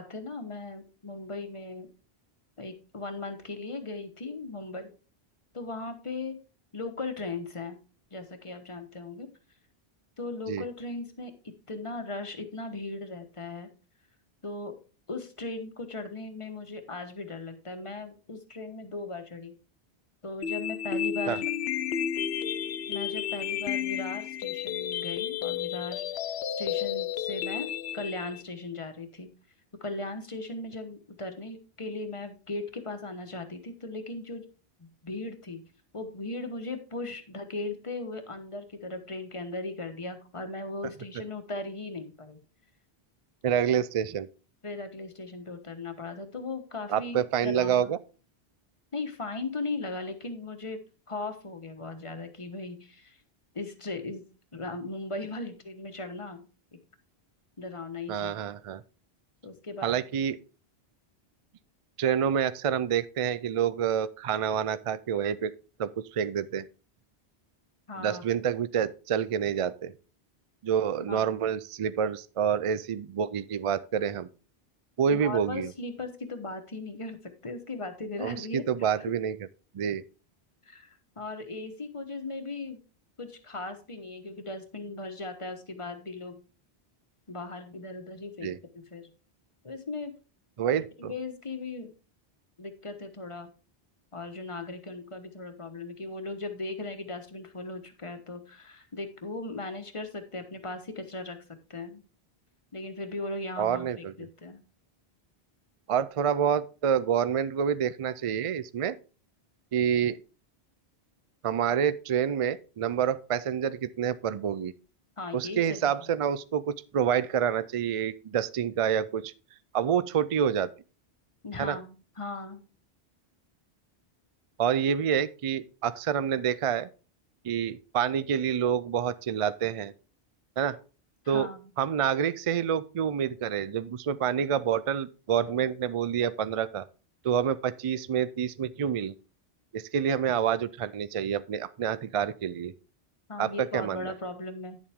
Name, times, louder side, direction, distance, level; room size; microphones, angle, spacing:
voice 1, 0.0-1.9 2.6-4.9 5.5-6.4 6.7-7.8 8.1-9.3 10.2-13.7 14.4-14.7 15.1-19.5 20.2-21.5 22.9-26.0 26.6-27.7 27.9-29.3 29.8-34.5 34.8-35.6 35.9-42.4 44.6-48.0 48.9-50.8 51.1-53.2 53.5-54.2 54.5-56.4 57.6-58.3 59.4-60.0 67.9-68.3 71.1-71.4 75.1-78.7 80.6-82.8 83.2-86.4 87.3-89.1 89.6-90.2 91.0-91.9 92.6-93.5 94.1-102.0 102.7-104.6 115.2-116.1 121.4-122.6 131.2-131.7 143.3-144.8, left 3 dB, 30° left, 1.3 m, -38 dB
sound 1, 20.4-28.4, left 10 dB, 75° left, 0.9 m, -32 dB
voice 2, 43.4-44.3 46.9-48.0 58.1-58.8 59.8-60.4 62.0-65.5 65.8-66.7 68.0-69.9 70.6-74.3 75.0-75.7 78.2-79.4 79.7-80.0 88.4-88.6 90.6-91.1 103.6-104.1 105.9-109.0 109.7-110.2 111.4-114.7 115.3-119.3 119.7-120.7 121.6-121.8 124.6-126.9 127.4-129.9 130.6-130.8 131.3-131.5 131.8-136.8 137.2-139.1 139.7-142.7 143.4-144.1, right 8 dB, 55° right, 0.3 m, -28 dB
10.0 x 7.3 x 3.6 m
omnidirectional pair, 1.1 m